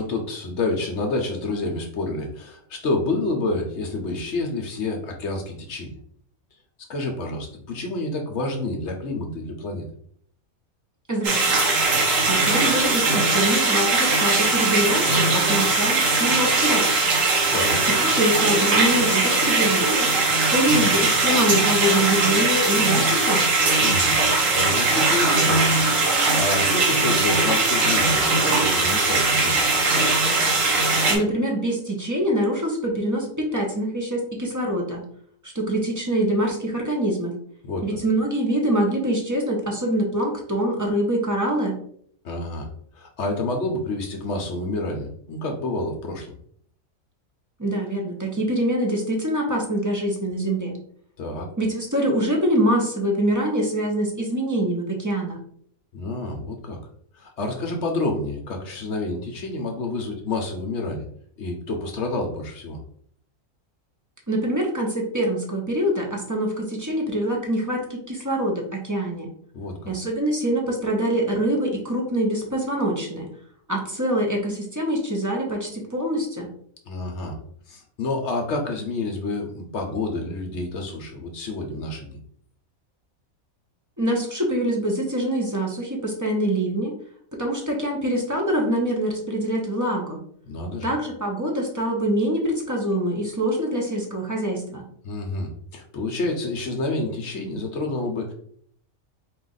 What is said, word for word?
Тут давеча на даче с друзьями спорили, что было бы, если бы исчезли все океанские течения. Скажи, пожалуйста, почему они так важны для климата и для планеты? Здравствуйте. Теперь вы распространите вопрос вашей передачи о конце смешного вчера. Теперь вы измените достижение. Что не есть каналы подводного движения и вашего. Например, без течения нарушился бы перенос питательных веществ и кислорода, что критично и для морских организмов. Вот. Ведь многие виды могли бы исчезнуть, особенно планктон, рыбы и кораллы. Ага. А это могло бы привести к массовому вымиранию, ну, как бывало в прошлом? Да, верно. Такие перемены действительно опасны для жизни на Земле. Так. Ведь в истории уже были массовые вымирания, связанные с изменениями в океанах. А, вот как. А расскажи подробнее, как исчезновение течения могло вызвать массовое вымирание и кто пострадал больше всего? Например, в конце пермского периода остановка течения привела к нехватке кислорода в океане. Вот и особенно сильно пострадали рыбы и крупные беспозвоночные, а целые экосистемы исчезали почти полностью. Ага. Ну а как изменились бы погода для людей до суши вот сегодня в наши дни? На суше появились бы затяжные засухи, постоянные ливни, потому что океан перестал бы равномерно распределять влагу. Надо же. Также погода стала бы менее предсказуемой и сложной для сельского хозяйства. Угу. Получается, исчезновение течения затронуло бы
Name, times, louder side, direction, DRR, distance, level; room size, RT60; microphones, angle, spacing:
voice 1, 0.0-6.0 6.9-9.8 17.5-17.8 23.8-24.2 24.5-25.8 26.4-28.2 28.6-29.6 37.6-37.9 42.2-42.7 42.9-46.3 51.2-51.5 55.9-56.8 57.1-61.1 61.4-62.8 69.5-69.9 76.9-77.4 77.7-82.2 90.5-90.9 95.0-98.3, left 2 dB, 60° left, 2 dB, 0.9 m, -28 dB
voice 2, 11.1-11.5 12.3-16.9 17.8-20.1 20.5-23.4 31.1-35.0 35.5-37.3 37.8-41.8 47.6-50.8 51.6-55.4 64.3-69.3 69.9-73.3 73.7-76.5 84.0-86.9 87.3-90.2 90.8-94.8, right 1 dB, 15° right, -1 dB, 0.7 m, -24 dB
sound 1, 11.2-31.2, right 3 dB, 65° right, 1.3 m, -20 dB
4.6 x 2.5 x 3.9 m, 0.63 s
omnidirectional pair, 1.5 m